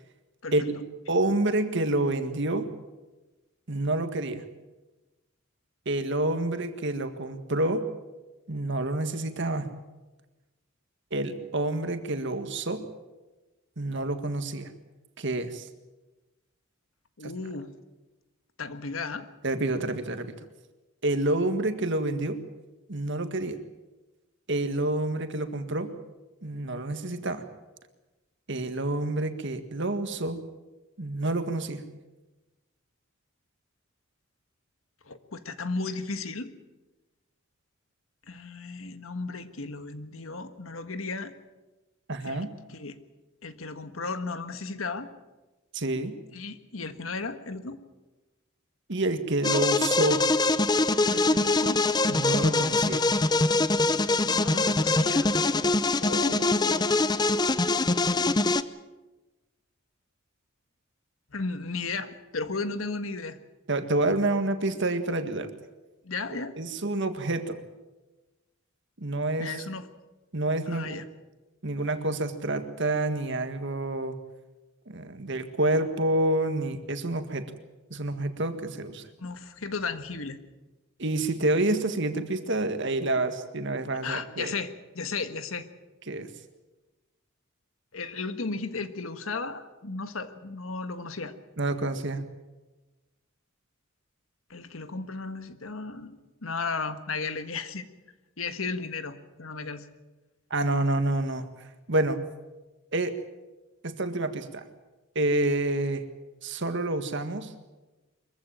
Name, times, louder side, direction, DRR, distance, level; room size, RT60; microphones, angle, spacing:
voice 1, 1.1-2.7 3.7-4.4 5.9-7.8 8.5-9.7 11.1-12.9 13.8-14.7 15.2-15.7 17.2-17.3 19.4-20.3 21.0-22.4 22.9-23.6 24.5-25.9 26.4-27.4 28.5-30.4 31.0-31.8 42.1-42.5 45.7-46.2 48.9-50.2 52.1-53.1 63.7-65.5 66.6-67.6 69.0-69.6 70.3-71.0 71.6-74.2 74.9-77.5 77.9-79.1 81.0-84.5 86.1-86.3 91.6-92.2 100.5-101.5 101.9-102.2 102.9-103.1 103.8-104.6 105.2-106.0 106.4-107.6, right 2 dB, 60° right, 9 dB, 1.8 m, -28 dB
voice 2, 17.2-17.7 18.6-19.3 35.1-36.5 38.3-41.3 42.2-43.0 43.4-45.1 46.3-47.8 51.0-51.9 54.2-55.3 56.0-56.9 61.3-63.4 66.0-66.5 69.4-69.9 70.7-71.0 79.2-80.4 84.0-85.7 87.9-91.3 94.5-97.9 98.4-99.9, left 4 dB, 80° left, 10 dB, 1.6 m, -35 dB
sound 1, 49.4-58.6, left 2 dB, 20° left, 0.6 m, -23 dB
23.5 x 15.0 x 8.8 m, 1.1 s
head